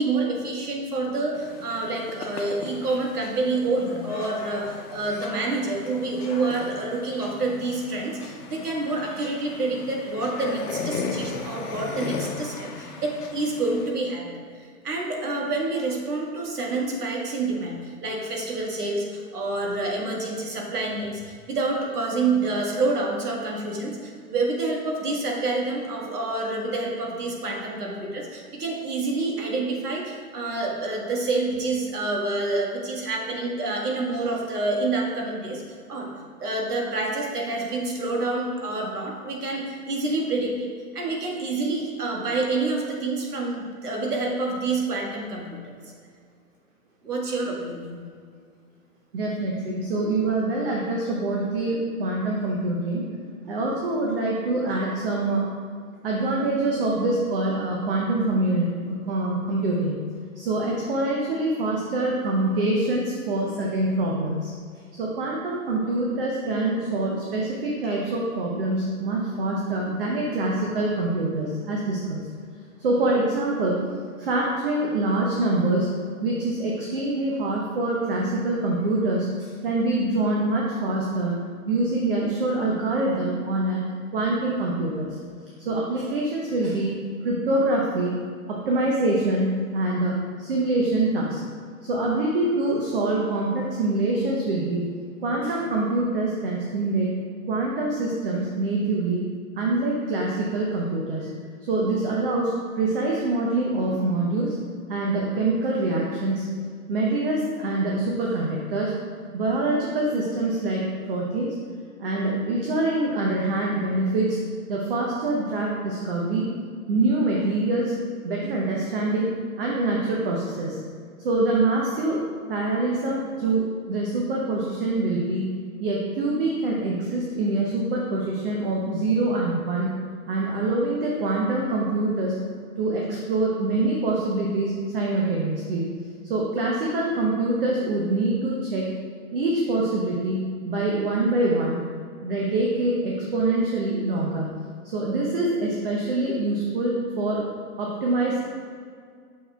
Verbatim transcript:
more efficient for the uh, like uh, e-commerce company owner or uh, uh, the manager who, be, who are uh, looking after these trends. They can more accurately predict that what the next situation or what the next step it is going to be happening. And uh, when we respond to sudden spikes in demand, like festival sales or uh, emergency supply needs, without causing uh, slowdowns or confusions, where with the help of these algorithm of, or with the help of these quantum computers, we can easily identify uh, uh, the sale which is uh, uh, which is happening uh, in a more of the in the upcoming days, or uh, the prices that has been slowed down or not. We can easily predict it, and we can easily uh, buy any of the things from uh, with the help of these quantum computers. What's your opinion? Definitely. So you have well addressed about the quantum computing. I also would like to add some uh, advantages of this called uh, quantum commu- uh, computing. So exponentially faster computations for certain problems. So quantum computers can solve specific types of problems much faster than in classical computers, as discussed. So for example, factoring large numbers, which is extremely hard for classical computers, can be drawn much faster using a sure algorithm on a quantum computers. So applications will be cryptography, optimization, and uh, simulation tasks. So ability to solve complex simulations will be quantum computers can simulate quantum systems natively, unlike classical computers. So this allows precise modeling of modules and uh, chemical reactions, materials and uh, superconductors, biological systems like proteins, and which are in other hand benefits the faster drug discovery, new materials, better understanding, and natural processes. So the massive parallelism through the superposition will be a qubit can exist in a superposition of zero and one, and allowing the quantum computers to explore many possibilities simultaneously. So classical computers would need to check each possibility by one by one, they taking exponentially longer. So this is especially useful for optimized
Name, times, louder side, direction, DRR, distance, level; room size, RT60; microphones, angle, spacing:
voice 1, 0.0-14.3 14.5-35.6 35.9-36.1 36.4-45.7 47.0-47.9, right 3 dB, 85° right, -1 dB, 1.6 m, -28 dB
sound 1, 1.3-13.9, left 4 dB, 85° left, 0.9 m, -37 dB
voice 2, 49.1-53.0 53.5-55.4 56.0-60.0 60.4-64.5 65.0-72.3 72.8-73.8 74.2-75.9 76.2-81.3 81.7-83.8 84.1-85.1 85.6-86.9 87.2-88.1 88.5-90.1 90.4-91.4 91.8-94.8 95.2-97.1 97.4-99.2 99.6-101.3 101.7-104.6 104.9-106.4 106.9-108.9 109.3-111.5 112.0-114.4 114.7-116.5 116.9-117.9 118.2-119.3 119.6-120.8 121.2-122.2 122.5-125.5 125.8-129.9 130.3-132.4 132.8-135.8 136.2-138.9 139.3-141.8 142.2-144.5 144.8-147.4 147.8-148.4, right 2 dB, 40° right, -3 dB, 0.8 m, -25 dB
7.0 x 6.3 x 2.2 m, 2.1 s
hypercardioid pair, 155°, 45 cm